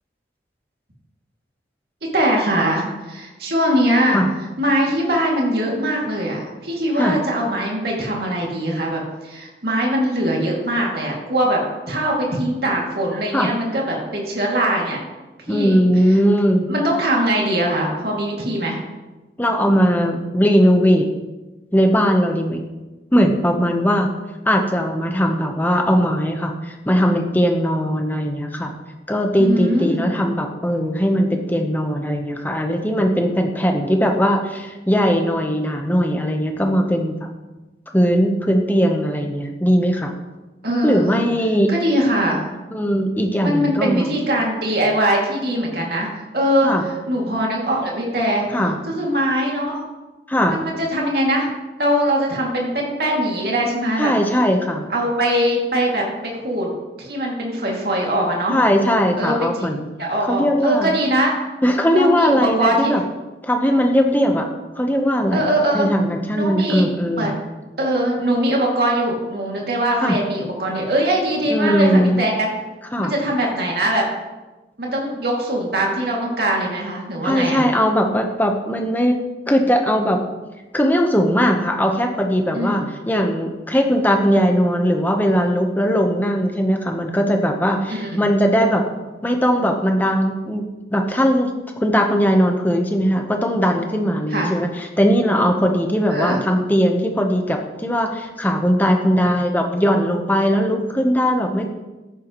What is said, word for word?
พี่แต่ค่ะช่วงเนี้ยค่ะไม้ที่บ้านมันเยอะมากเลยอ่ะพี่คิดว่าจะค่ะเอาไม้ไปทำอะไรดีคะแบบไม้มันเหลือเยอะมากเลยอ่ะกลัวแบบถ้าเอาไปทิ้งตากฝนอะไรเงี้ยมันค่ะก็แบบเป็นเชื้อราเนี่ยอืพี่มันมต้องทำไงดีอะค่ะพอมีวิธีไหมเราเอามารีโนเวทในบ้านเราดีไหมเหมือนประมาณว่าอาจจะเอามาทำแบบว่าเอาไม้ค่ะมาทำเป็นเตียงนอนอะไรอย่างเงี้ยค่ะก็ตีอืตีตีแล้วมทำแบบเออให้มันเป็นเตียงนอนอะไรอย่างเงี้ยค่ะอะไรที่มันเป็นแผ่นๆที่แบบว่าใหญ่หน่อยหนาหน่อยอะไรเงี้ยก็มาเป็นแบบพื้นพื้นเตียงอะไรเงี้ยดีไหมคะเอหรือไม่อก็ดีค่ะอืมอีกอย่างมันมันหนึ่งก็เป็นวิธีการ ดี ไอ วาย ที่ดีเหมือนกันนะเออค่ะหนูพอนึกออกแล้วพี่แต่ก็ค่ะคือไม้เนาะค่ะมันมันจะทำยังไงนะเราเราจะทำเป็นเป็นแป้นหนีก็ได้ใช่ไหมใช่แบบใช่ค่ะ เอาไปไปแบบไปขูดที่มันเป็นฝอยๆออกอะเนาะใช่ใช่เออค่ะไปจีเอาเหมือนบออกเออเขาเรียกว่า ก็ดีนะ เขาเรีเรามีอุปยกว่าอะไรกรณ์ที่นะที่แบบทำให้มันเรียบๆอ่ะเขาเรียกว่าอะไรอ่ะเออเออเออในทางการช่างหนูมีเออเออเหมือนเออหนูมีอุปกรณ์อยู่หนูนึกได้ว่าแฟนมีค่ะอุปกรณ์เดียวเอ้ยไอเดียดีอืมากเลยค่ะพี่แต่งั้นค่ะ มันจะทำแบบไหนนะแบบมันต้องยกสูงตามที่เราต้องการเลยไหมคะหรือใช่ใช่ว่าไงอะเอาแบบแบบแบบมันไม่คือจะเอาแบบคือไม่ต้องสูงมากค่ะเอาแค่พอดีแบบว่าอืมอย่างให้คุณตาคุณยายนอนหรือว่าเวลาลุกแล้วลงนั่งใช่ไหมคะมันก็จะแบบว่าอืมมันจะได้แบบไม่ต้องแบบมันดังแบบถ้าคุณตาคุณยายนอนพื้นใช่ไหมคะก็ต้องดันขึ้นมาอะไรอย่างนี้ใช่ไหมค่ะแต่นี่เราเอาพอดีที่แบบว่าเออทำเตียงที่พอดีกับที่ว่าขาคุณตายคุณยายแบบหย่อนลงไปแล้วลุกขึ้นได้แบบไม่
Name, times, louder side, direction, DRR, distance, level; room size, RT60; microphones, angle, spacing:
voice 1, 2.1-4.2 4.6-11.6 11.9-15.0 15.5-15.8 16.1-16.2 16.7-18.8 29.4-30.0 40.6-41.1 41.7-42.4 43.4-46.1 46.3-46.7 47.1-48.5 48.8-49.8 50.5-51.5 51.8-54.1 54.9-56.7 57.0-58.6 59.2-59.7 60.0-61.3 61.9-62.9 65.3-65.9 66.3-66.8 67.2-67.3 67.8-72.5 73.0-74.1 74.8-77.6 82.5-82.9 87.9-88.2 94.3-94.5 96.1-96.4, right 1 dB, 55° right, -2 dB, 2.5 m, -21 dB
voice 2, 15.5-16.7 19.4-21.1 21.7-22.6 23.1-24.1 24.4-28.7 29.1-37.3 37.9-40.2 40.8-41.7 42.7-44.1 46.6-46.8 48.5-48.8 50.3-50.7 54.0-54.9 58.5-59.9 60.3-60.9 61.6-63.0 63.4-64.5 64.8-67.3 70.0-70.2 71.5-72.2 72.9-73.1 77.2-80.3 80.7-88.8 89.2-101.7, equal, 10° left, 3 dB, 1.0 m, -19 dB
14.0 x 11.0 x 3.1 m, 1.1 s
head